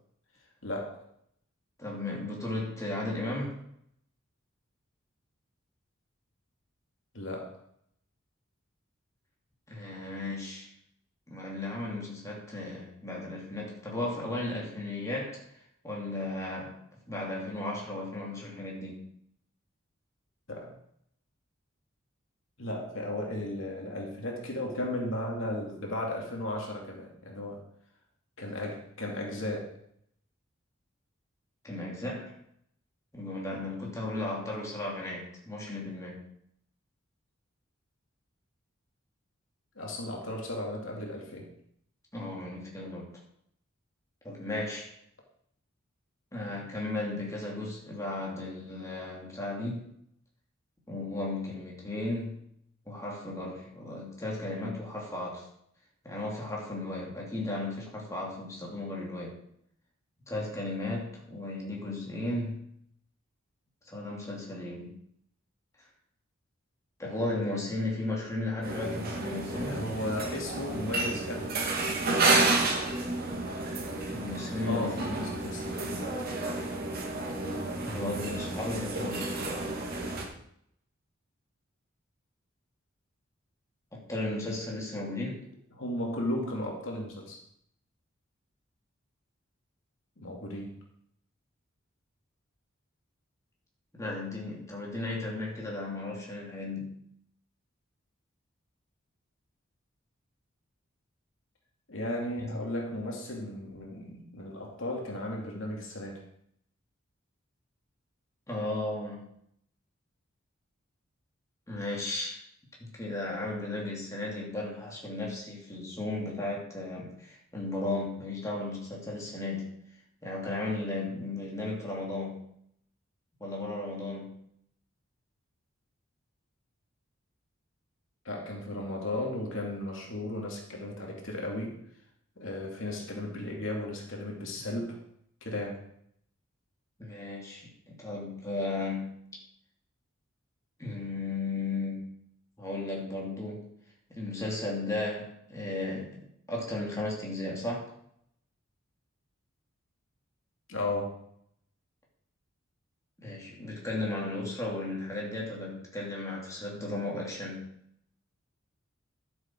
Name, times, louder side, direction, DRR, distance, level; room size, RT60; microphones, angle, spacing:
voice 1, 0.6-1.0 7.1-7.5 20.5-20.7 22.6-27.6 28.4-29.7 39.8-41.5 69.6-71.6 74.6-76.1 85.7-87.4 90.2-90.7 101.9-106.2 128.2-131.8 132.4-135.0 135.4-135.8 150.7-151.1, left 1 dB, 75° left, 0 dB, 2.5 m, -35 dB
voice 2, 1.8-3.6 9.7-10.7 11.3-15.4 15.8-16.8 17.1-19.0 31.6-32.3 33.1-36.2 42.1-43.1 44.2-45.0 46.3-49.9 50.9-52.4 52.9-55.5 56.0-59.4 60.3-62.7 63.9-64.9 67.0-69.8 74.0-75.2 77.8-79.3 83.9-85.5 93.9-97.0 102.4-102.5 108.5-109.3 111.7-112.4 112.8-119.7 120.2-122.4 123.4-124.4 137.0-139.2 140.8-142.1 142.6-143.7 144.1-146.2 146.5-147.9 153.2-157.7, left 2 dB, 15° left, -3 dB, 2.8 m, -35 dB
sound 1, 68.6-80.3, right 2 dB, 50° right, 2.1 m, -31 dB
12.0 x 7.4 x 4.6 m, 0.70 s
head